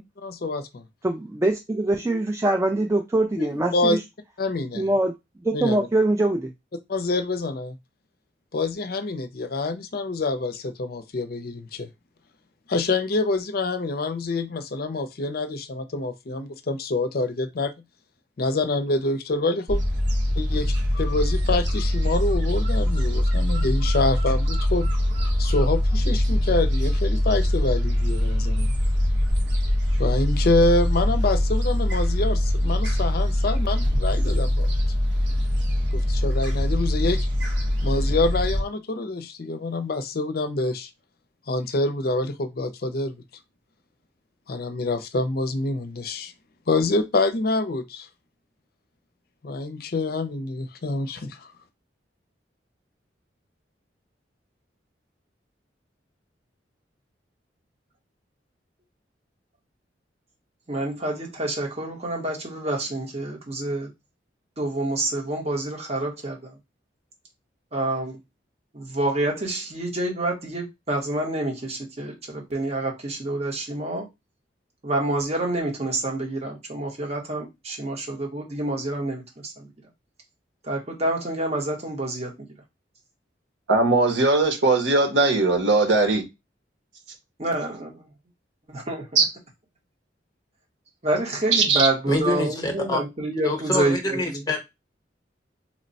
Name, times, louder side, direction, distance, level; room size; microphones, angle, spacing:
voice 1, 0.2-0.9 3.4-4.0 4.4-4.9 5.5-5.9 6.9-7.8 8.5-11.9 12.7-17.7 18.4-19.8 20.4-24.9 25.4-28.7 30.0-34.7 35.9-37.2 37.8-40.9 41.5-43.2 44.5-46.3 46.7-48.1 49.4-51.5, left 2 dB, 55° left, 0.5 m, -26 dB
voice 2, 1.0-4.0 4.7-5.2 5.4-6.5, right 2 dB, 15° right, 0.3 m, -23 dB
Gull seagull, 19.7-38.6, left 1 dB, 70° right, 1.3 m, -23 dB
voice 3, 60.7-63.9 64.6-66.5 67.7-68.2 68.7-74.0 74.8-79.7 80.6-82.3 87.4-88.0 88.7-89.1 91.0-94.4, right 2 dB, 35° right, 1.1 m, -28 dB
voice 4, 83.7-86.2 89.1-89.2 91.5-91.9, right 3 dB, 90° right, 1.2 m, -19 dB
voice 5, 92.1-93.0 93.4-94.6, left 2 dB, 20° left, 0.9 m, -26 dB
2.9 x 2.2 x 4.0 m
head